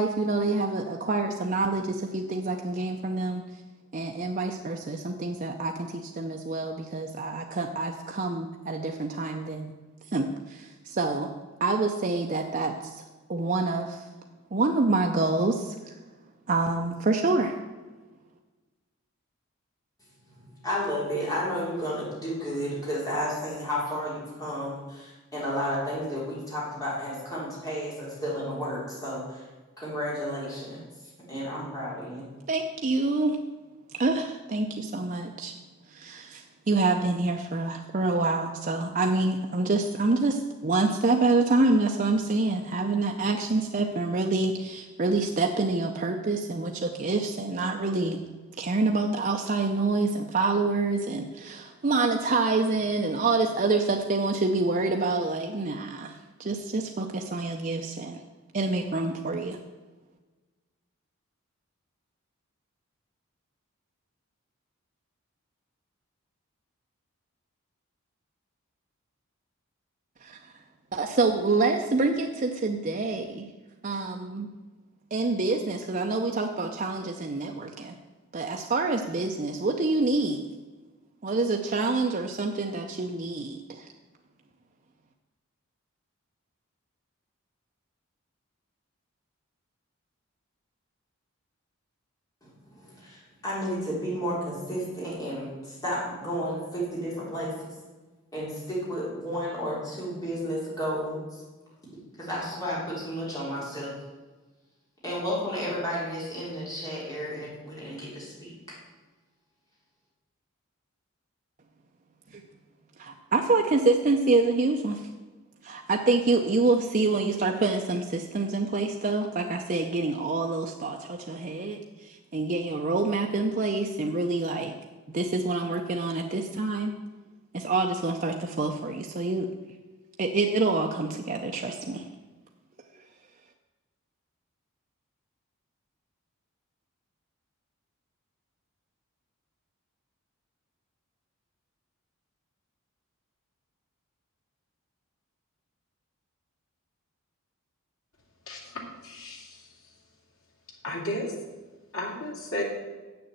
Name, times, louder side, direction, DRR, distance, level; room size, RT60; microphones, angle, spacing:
voice 1, 0.0-3.4 3.9-9.7 10.1-11.3 11.6-13.0 13.3-14.1 14.5-15.9 16.5-17.6 32.5-33.4 34.0-35.5 35.9-48.2 48.6-58.2 58.5-59.6 70.2-70.5 70.9-73.4 73.8-74.5 75.1-77.9 78.3-80.4 81.2-83.9 112.3-112.4 113.0-115.1 115.6-124.8 125.1-126.9 127.5-129.5 130.2-132.1, right 3 dB, 35° right, 3 dB, 0.5 m, -27 dB
voice 2, 20.4-29.5 29.8-30.8 31.3-32.2 92.4-97.7 98.3-101.4 102.2-103.9 105.0-108.8, equal, 15° left, -7 dB, 3.4 m, -32 dB
voice 3, 148.5-149.6 150.8-151.3 151.9-152.6, left 1 dB, 80° left, -2 dB, 2.6 m, -34 dB
7.6 x 6.9 x 7.7 m, 1.2 s
head